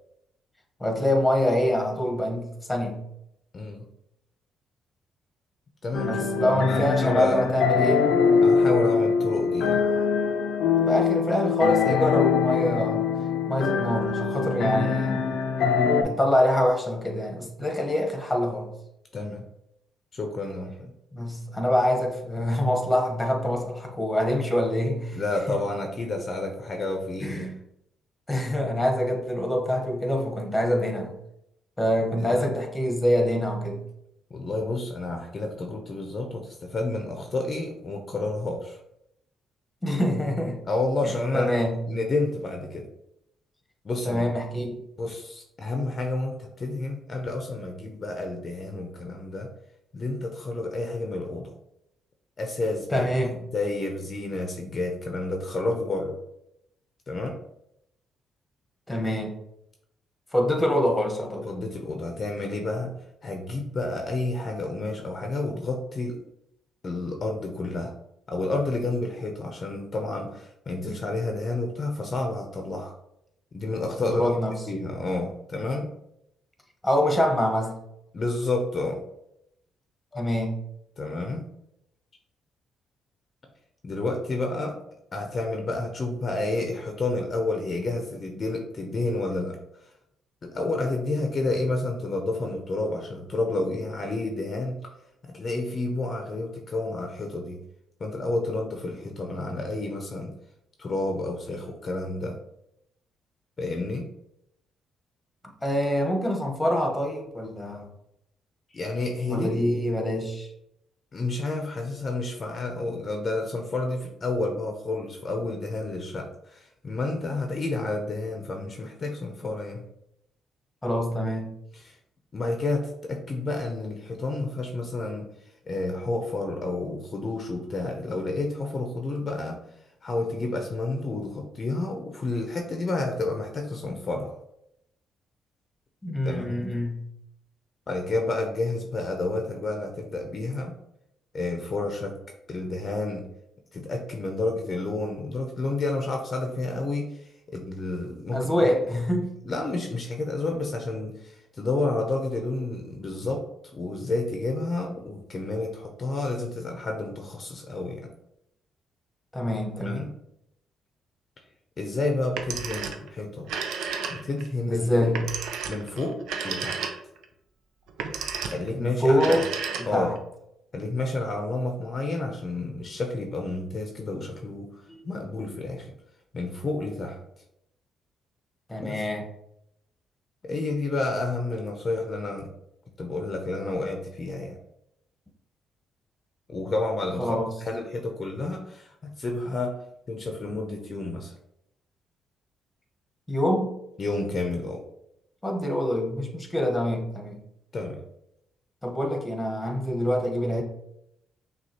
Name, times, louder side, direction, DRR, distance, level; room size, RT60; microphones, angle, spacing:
voice 1, 0.8-3.1 6.0-8.1 10.9-13.1 13.5-15.3 16.0-18.7 21.1-25.2 25.5-25.6 27.2-27.5 28.3-31.2 31.8-33.8 39.8-40.6 41.0-41.8 44.0-44.8 52.9-53.4 58.9-59.4 60.3-61.5 74.0-74.6 76.8-77.8 80.1-80.6 105.6-107.9 109.3-110.5 120.8-121.5 136.0-137.0 148.3-149.3 159.3-160.1 164.7-165.3 168.7-169.4 169.8-170.1 174.9-175.1 178.7-179.2 187.2-187.5 193.3-193.7 195.4-197.4 198.8-200.6, left 1 dB, 10° left, 2 dB, 1.0 m, -25 dB
voice 2, 3.5-3.9 5.8-7.5 8.4-9.8 19.1-19.4 20.1-20.9 25.1-27.6 32.2-32.5 34.3-38.8 40.7-41.6 41.9-42.9 43.8-44.2 45.0-49.5 49.9-51.5 52.4-53.1 53.5-56.2 57.1-57.4 61.4-63.0 63.2-66.2 66.8-67.9 68.3-72.9 73.5-74.3 74.7-75.9 78.1-79.0 81.0-81.4 83.8-84.8 85.1-89.6 90.4-94.9 95.3-97.6 98.0-100.3 100.8-102.4 103.6-104.1 108.7-109.7 111.1-119.8 121.7-122.0 122.3-125.3 125.7-129.6 130.0-134.3 136.2-136.6 137.9-140.7 141.3-142.2 142.5-143.3 143.7-148.7 149.4-153.5 153.7-158.1 159.8-160.1 161.8-163.5 164.1-165.1 165.7-166.8 168.4-169.4 169.8-170.1 170.7-175.9 176.3-177.2 178.8-179.0 180.4-182.5 183.0-184.6 186.5-189.8 190.1-191.3 194.0-194.8 197.7-198.0, left 2 dB, 40° left, 3 dB, 0.6 m, -30 dB
sound 1, 5.9-16.0, left 6 dB, 85° left, 0.5 m, -23 dB
Telephone, 162.2-163.1 163.4-164.5 165.1-167.2 167.9-168.7 169.1-170.2, right 6 dB, 85° right, 0.5 m, -32 dB
6.2 x 2.4 x 2.9 m, 0.80 s
cardioid pair, 90°, 0 cm